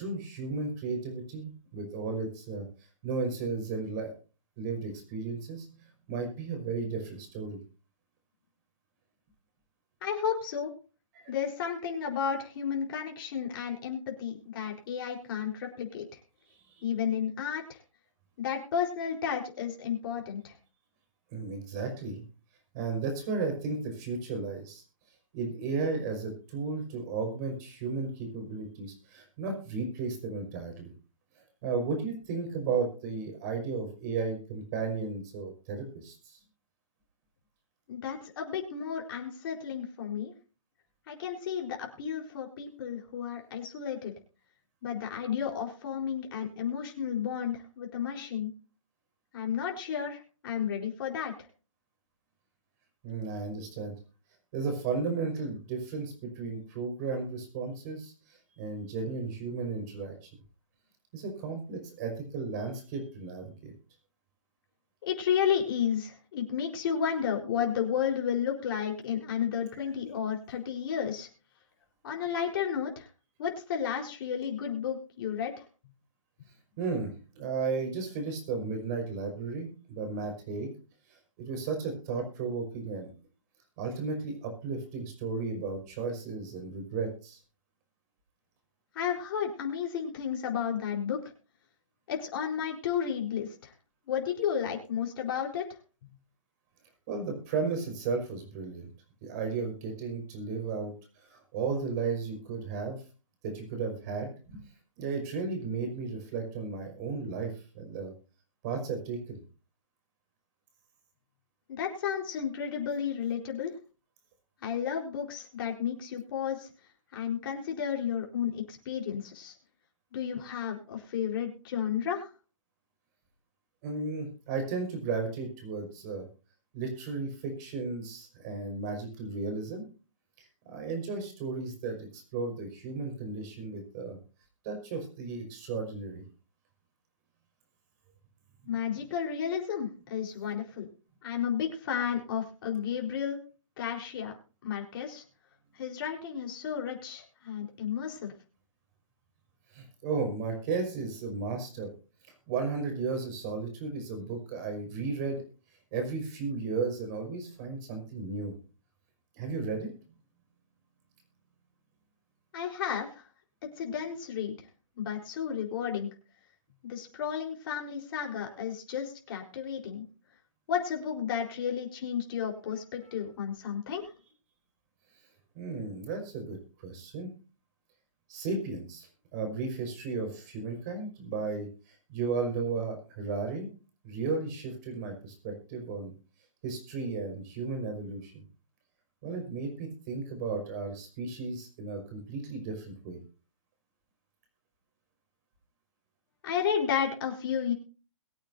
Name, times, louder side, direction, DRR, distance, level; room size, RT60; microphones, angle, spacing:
voice 1, 0.0-2.7 3.0-4.1 4.6-5.7 6.1-7.6 11.1-11.3 21.3-22.2 22.7-24.8 25.3-30.9 31.6-36.4 53.0-54.0 54.5-60.3 61.1-63.7 76.8-80.7 81.4-83.1 83.8-87.4 97.1-98.9 99.2-100.9 101.3-103.0 103.4-104.7 105.0-108.1 108.6-109.4 123.8-126.3 126.7-129.9 130.4-134.2 134.6-136.2 149.7-151.9 152.5-155.4 155.9-158.5 159.4-159.9 175.5-177.3 178.3-183.7 184.0-186.1 186.6-188.4 189.2-193.2, right 4 dB, 35° right, 4 dB, 5.4 m, -34 dB
voice 2, 10.0-10.7 11.3-16.1 16.8-17.8 18.4-20.5 37.9-40.3 41.1-44.1 44.8-48.5 49.3-51.3 65.0-71.3 72.0-73.1 73.4-75.6 88.9-91.2 92.1-93.7 94.1-95.7 111.7-113.7 114.6-116.7 117.1-119.5 120.1-122.3 138.6-140.9 141.2-143.4 143.8-144.4 144.6-145.2 145.7-148.3 162.5-163.3 163.8-164.6 165.0-166.1 166.8-170.1 170.7-174.1 196.4-197.7, left 8 dB, 40° left, 1 dB, 4.3 m, -32 dB
22.5 x 9.1 x 2.7 m, 0.35 s
hypercardioid pair, 150°, 17 cm